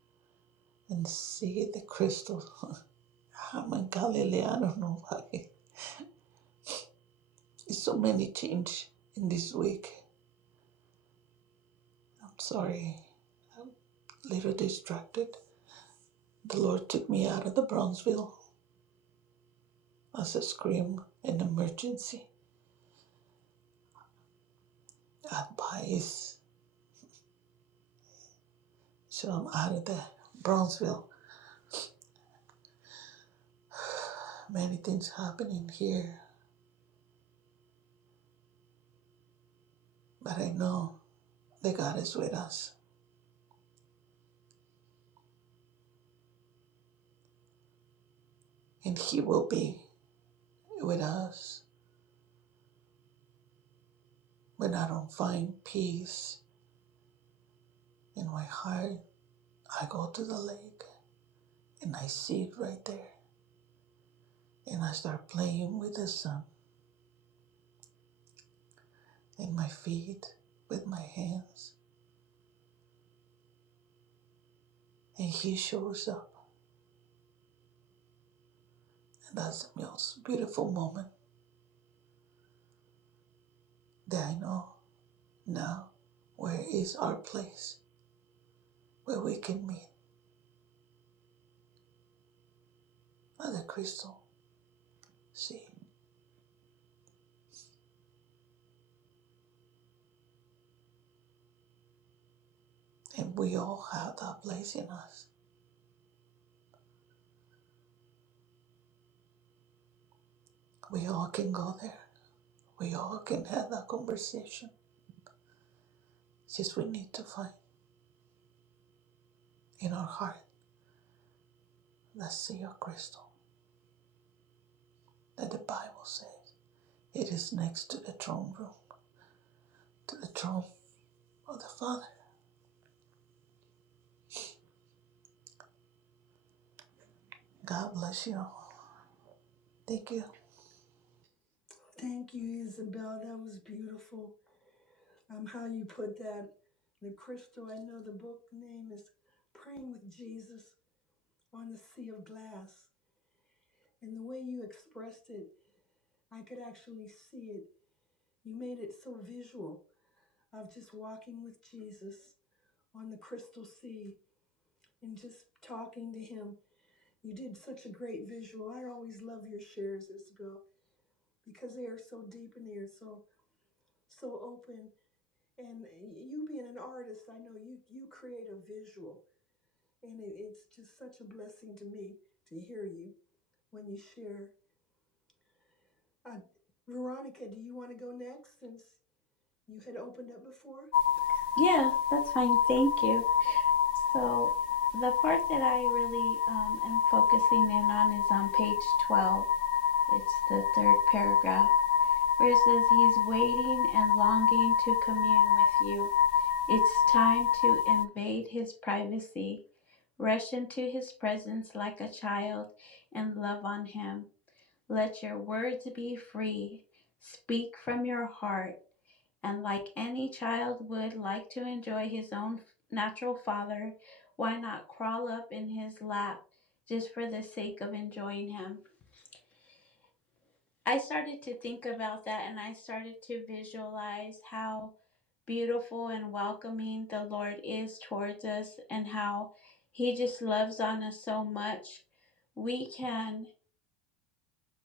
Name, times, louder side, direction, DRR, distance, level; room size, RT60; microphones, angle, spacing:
voice 1, 0.9-2.8 3.3-5.4 5.7-6.1 6.6-6.9 7.7-8.9 9.1-10.0 12.2-13.1 13.5-13.7 14.2-15.3 15.7-15.9 16.4-18.5 20.1-22.2 24.0-24.1 25.2-26.4 28.1-28.3 29.1-31.9 32.8-33.2 33.7-36.3 40.2-40.9 41.6-42.7 48.8-49.8 50.7-51.6 54.6-56.4 58.2-59.0 59.7-61.0 61.8-63.2 64.7-66.4 69.4-70.3 70.7-71.7 75.2-76.4 79.2-81.1 84.1-84.7 85.5-85.9 86.4-87.7 89.1-89.9 93.4-94.2 95.3-95.7 97.5-97.7 103.1-105.2 110.9-112.1 112.8-114.7 116.5-117.5 119.8-120.4 122.1-123.3 125.4-126.4 127.1-128.8 130.1-130.7 131.5-132.1 134.3-134.5 137.6-139.0 139.9-140.8, right 9 dB, 50° right, 8 dB, 0.5 m, -35 dB
voice 2, 141.7-146.5 147.0-149.0 149.5-150.7 151.5-152.8 154.0-155.5 156.3-157.7 158.4-159.8 160.5-162.3 162.9-164.1 165.0-166.6 166.9-170.6 171.5-173.2 174.1-174.9 175.6-179.2 180.0-182.2 182.5-183.1 183.7-184.5 186.2-186.5 186.9-188.9 189.7-190.9, left 2 dB, 10° left, 2 dB, 1.5 m, -44 dB
sound 1, 190.9-208.0, left 8 dB, 80° left, 0.3 m, -26 dB
voice 3, 191.3-194.5 194.9-199.4 200.1-201.7 202.0-206.1 206.3-209.6 210.2-214.2 214.9-216.8 217.2-218.7 219.4-222.6 222.9-226.4 226.9-228.8 229.1-229.2 229.7-229.8 230.8-234.9 235.5-242.0 242.6-243.5, left 2 dB, 30° left, 4 dB, 0.8 m, -34 dB
6.8 x 2.3 x 2.8 m, 0.40 s
supercardioid pair, 115°, 5 cm